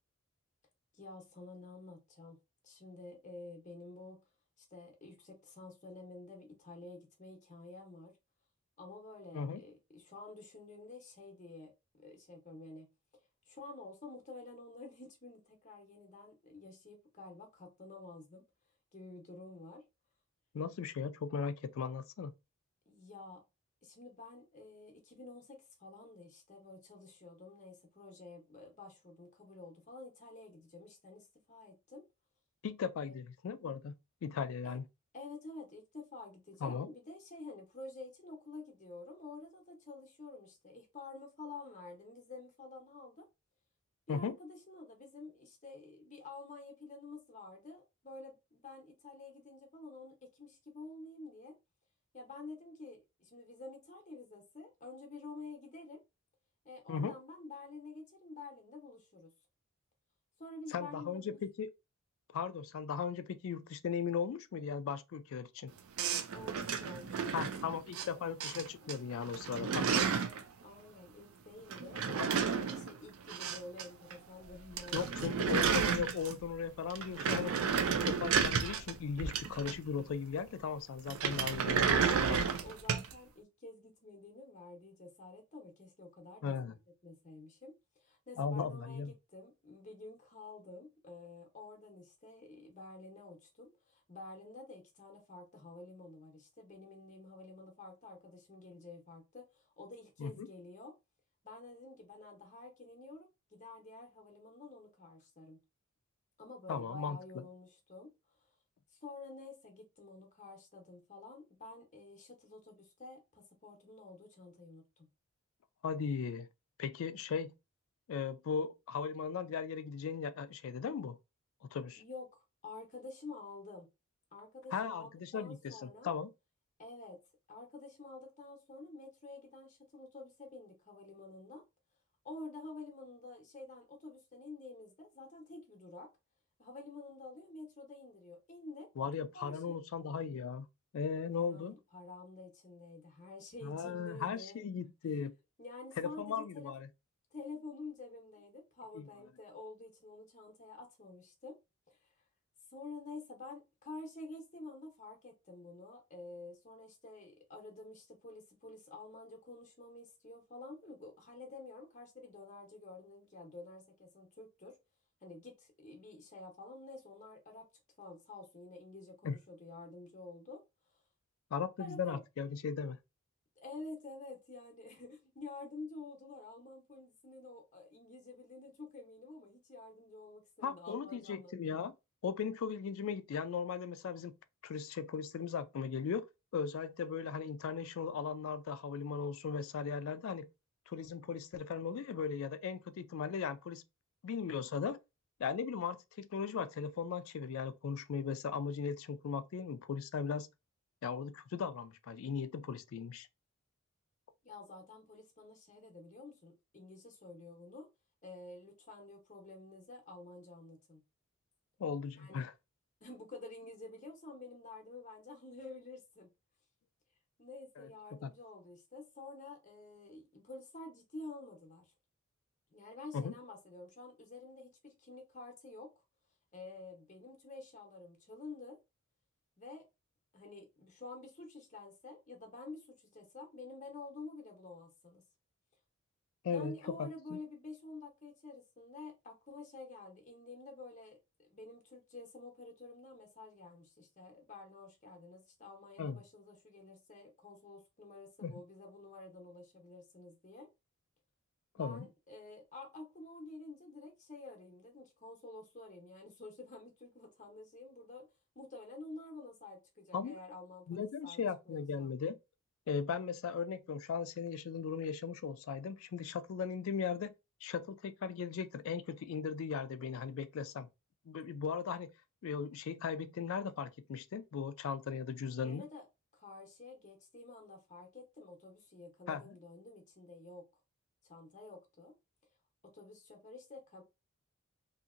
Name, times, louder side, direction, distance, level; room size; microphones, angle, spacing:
voice 1, 0.9-2.4 2.6-4.2 4.6-8.2 8.8-11.7 12.0-12.9 13.5-18.5 18.9-19.8 22.9-23.4 23.8-32.1 33.0-33.1 34.6-34.8 35.1-43.3 44.1-51.5 52.1-56.0 56.6-59.3 60.4-61.4 66.3-67.5 67.9-68.3 70.1-75.1 82.4-87.7 88.0-100.9 101.4-105.6 106.4-108.1 108.4-108.5 108.9-115.1 122.0-123.9 124.3-126.1 126.8-127.2 127.5-131.6 132.2-136.1 136.6-138.9 139.3-139.7 141.4-144.6 145.6-146.7 147.3-151.6 151.9-152.1 152.7-164.8 165.2-167.7 168.0-170.6 171.8-172.2 173.6-181.5 204.4-207.9 208.2-211.0 212.2-212.5 213.0-216.3 217.4-221.9 222.7-225.9 226.5-228.8 229.6-229.8 230.3-235.2 236.5-250.7 251.8-258.3 258.6-261.4 261.7-262.1 275.6-276.0 276.3-280.7 281.2-282.1 282.8-284.0, left 3 dB, 35° left, 0.8 m, -50 dB
voice 2, 20.5-22.3 32.6-33.9 34.2-34.8 36.6-36.9 44.1-44.4 56.9-57.2 60.7-61.7 62.3-65.7 67.3-69.9 72.2-72.3 74.9-77.6 77.9-82.4 86.4-86.7 88.4-89.1 100.2-100.5 106.7-107.5 115.8-116.5 116.8-117.6 118.1-121.2 121.7-122.0 124.7-126.3 139.0-140.7 140.9-141.7 143.6-145.3 146.0-146.9 148.9-149.1 169.2-169.4 171.5-173.0 180.6-181.9 182.2-184.4 184.6-186.3 186.5-190.5 190.9-193.8 194.2-195.0 195.4-200.5 201.0-203.3 211.8-212.5 217.8-218.3 223.1-223.3 236.4-237.4 246.0-246.2 248.4-248.5 251.8-252.1 260.1-260.4 260.9-262.4 262.9-267.3 267.6-270.9 271.3-272.1 272.4-275.8 279.3-279.5, left 6 dB, 70° left, 0.3 m, -37 dB
sound 1, 66.0-68.1 68.4-68.9 69.2-70.4 71.7-73.9 74.1-74.2 74.5-74.6 74.8-76.5 76.9-80.0 81.1-83.1, right 6 dB, 75° right, 0.4 m, -32 dB
2.8 x 2.7 x 2.5 m
head